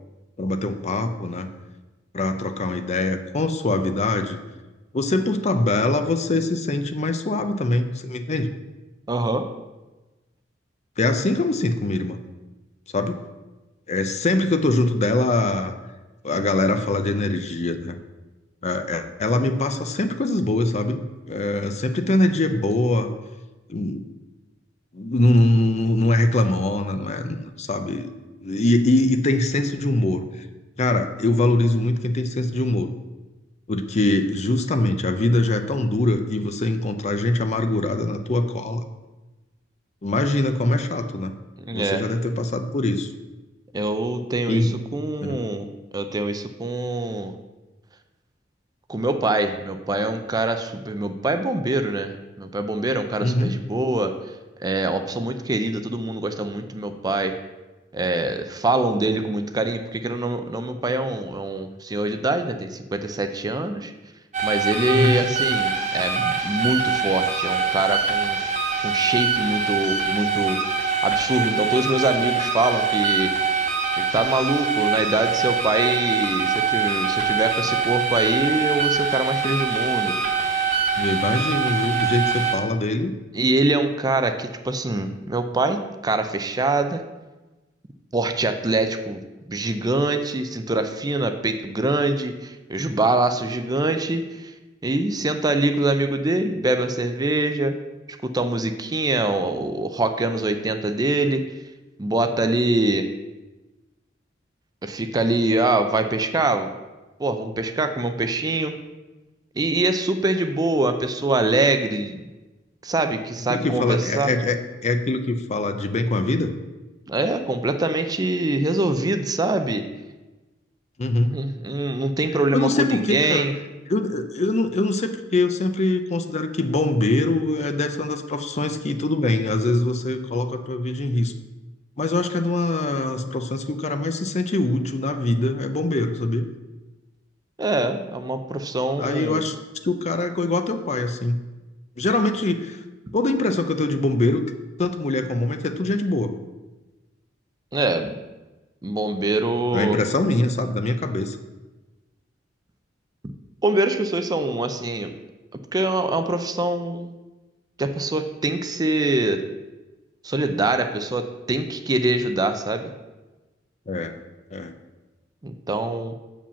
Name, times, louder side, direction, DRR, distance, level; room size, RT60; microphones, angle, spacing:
voice 1, 0.4-1.5 2.1-4.4 4.9-8.5 11.0-12.2 12.9-13.2 13.9-15.7 16.2-18.0 18.6-23.1 23.7-24.0 24.9-28.1 28.4-30.5 30.8-32.9 33.7-38.8 40.0-41.3 41.7-43.1 44.5-44.7 45.2-45.4 53.2-53.6 64.9-65.3 81.0-83.2 113.5-116.5 121.0-121.3 122.5-123.5 123.9-131.3 132.0-136.5 139.0-139.5 139.8-141.4 142.0-142.8 143.1-144.4 144.8-146.3 149.7-151.4 163.9-164.2 164.5-164.7, left 2 dB, 35° left, 9 dB, 0.6 m, -23 dB
voice 2, 9.1-9.5 41.6-42.0 43.7-45.7 45.9-47.3 48.9-54.1 54.6-57.4 57.9-63.9 64.4-68.4 68.8-73.3 74.0-80.1 83.3-87.0 88.1-89.2 89.5-94.5 94.8-97.8 98.2-101.4 102.0-103.1 104.8-106.7 107.2-108.7 109.6-112.2 112.8-114.3 117.1-119.8 121.3-123.6 137.6-139.4 147.7-148.1 148.8-150.0 153.6-155.1 155.7-157.1 157.8-159.4 160.2-161.2 161.5-162.9 165.4-166.1, right 2 dB, 20° right, 8 dB, 0.5 m, -24 dB
sound 1, 64.3-82.6, right 5 dB, 40° right, 1.4 m, -24 dB
7.1 x 5.1 x 6.9 m, 1.1 s
head